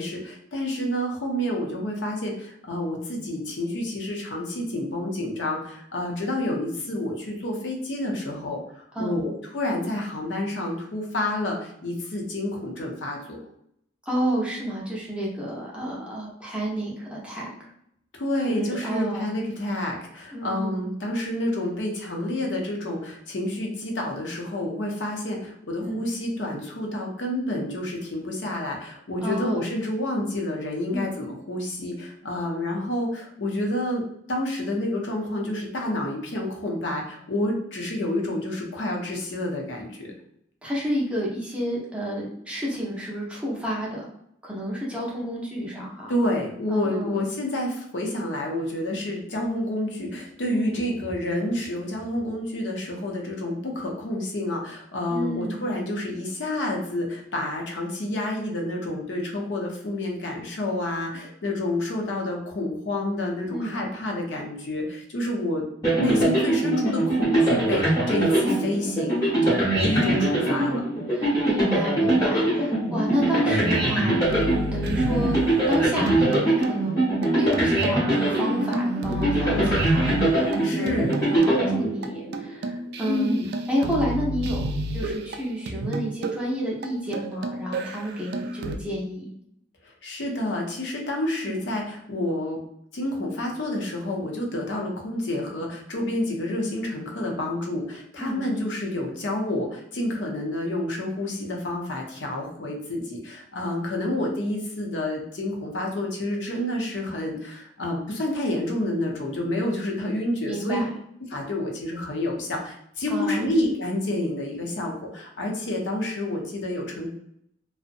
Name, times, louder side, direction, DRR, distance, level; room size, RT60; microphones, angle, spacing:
voice 1, 0.0-13.4 18.1-40.1 46.1-65.6 66.0-70.9 72.9-73.2 79.5-79.8 80.6-81.1 83.1-83.5 89.8-92.6 92.9-110.8 111.3-117.1, left 1 dB, 80° left, 0 dB, 0.6 m, -29 dB
voice 2, 14.1-17.7 18.5-19.3 20.3-20.9 25.8-26.1 29.2-29.7 30.9-31.1 40.6-44.1 44.4-46.1 46.7-47.2 50.5-50.8 55.1-55.6 63.5-63.8 71.1-75.4 75.7-77.1 77.4-83.4 83.7-84.6 84.9-89.3 91.4-91.7 98.2-98.5 110.4-111.0 113.1-113.5, equal, 5° right, -5 dB, 0.6 m, -30 dB
sound 1, 65.8-82.4, right 1 dB, 20° left, 0.9 m, -23 dB
sound 2, 74.2-76.8 77.2-77.3 77.5-81.6 82.0-82.1 82.3-88.8, right 1 dB, 60° right, 0.3 m, -32 dB
2.6 x 2.1 x 2.5 m, 0.72 s
head